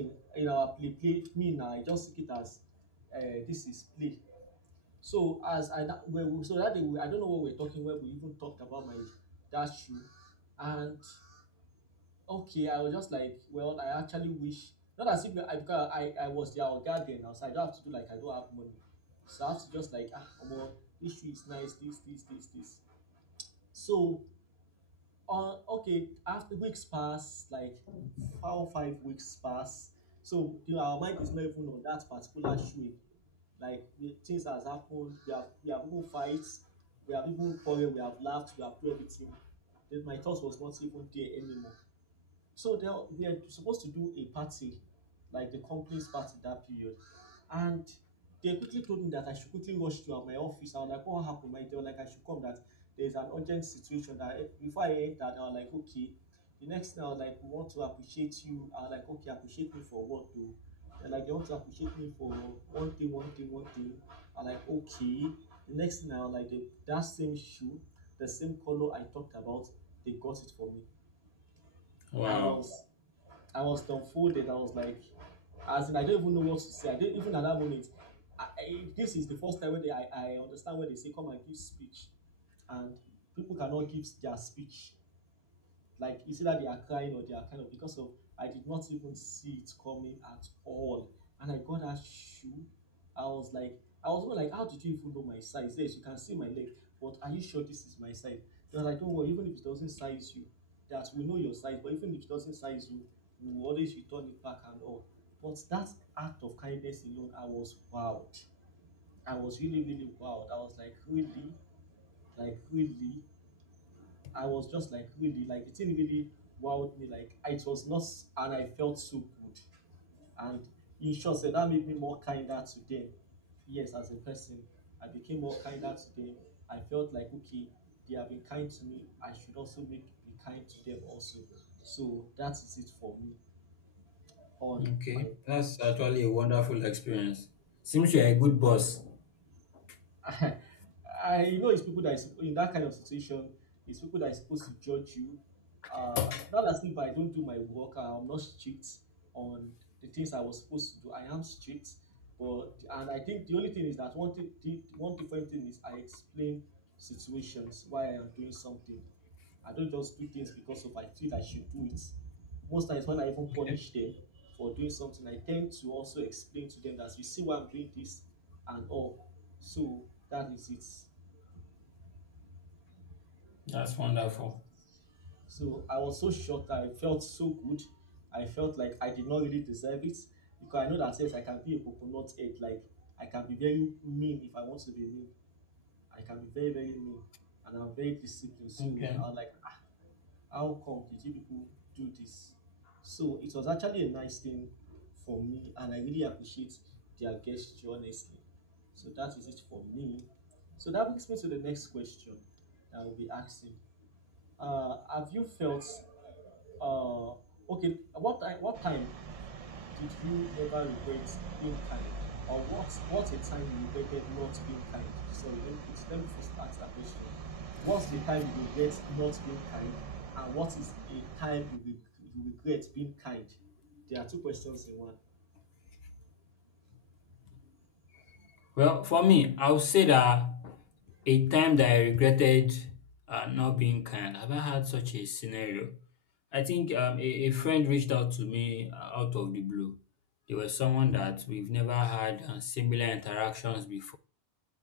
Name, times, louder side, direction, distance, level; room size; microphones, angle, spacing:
voice 1, 0.0-2.6 3.1-4.5 5.0-9.2 9.5-10.3 10.6-11.4 12.3-14.7 15.0-18.8 19.3-20.7 21.0-22.8 23.7-24.2 25.3-27.7 28.4-29.9 30.2-32.9 33.6-36.6 37.0-39.4 39.9-41.8 42.6-44.8 45.3-48.0 48.4-52.5 53.0-56.1 56.6-60.5 60.9-67.8 68.2-69.6 70.0-70.8 72.3-72.8 73.2-82.1 82.7-82.9 83.4-84.9 86.0-88.1 88.4-90.4 90.6-91.1 91.4-92.7 93.2-93.7 94.0-96.7 97.0-98.4 98.7-100.4 100.9-103.0 103.4-105.0 105.4-108.4 109.2-111.6 112.3-113.2 113.9-116.3 116.6-119.7 120.2-120.6 121.0-123.1 123.7-124.7 125.0-127.7 128.1-133.3 134.4-135.3 140.2-143.5 143.9-145.4 145.9-149.0 149.3-149.7 150.1-151.9 152.4-156.6 157.0-159.1 159.6-162.1 162.6-168.2 168.7-169.1 169.6-170.0 170.3-171.0 171.5-171.6 173.4-173.6 175.4-177.9 178.3-180.2 180.6-182.8 183.2-185.3 186.1-187.2 187.6-190.1 190.5-191.7 191.9-192.5 193.0-196.8 197.2-198.4 199.0-200.2 200.8-202.4 202.9-203.7 204.6-209.1 209.9-212.1 212.5-217.3 217.8-219.9 220.4-223.4 224.1-225.2 228.4-228.5, right 3 dB, 70° right, 1.6 m, -37 dB
voice 2, 27.9-28.4 31.2-31.3 32.4-32.7 72.1-72.6 134.8-137.5 137.9-139.2 145.8-146.5 163.7-163.8 173.7-174.6 188.8-189.2 228.8-230.8 231.3-232.9 233.3-236.0 236.5-240.0 240.5-244.2, left 9 dB, 65° left, 0.8 m, -28 dB
sound 1, 208.7-221.8, right 6 dB, 55° right, 0.4 m, -41 dB
9.0 x 7.8 x 2.3 m
omnidirectional pair, 1.1 m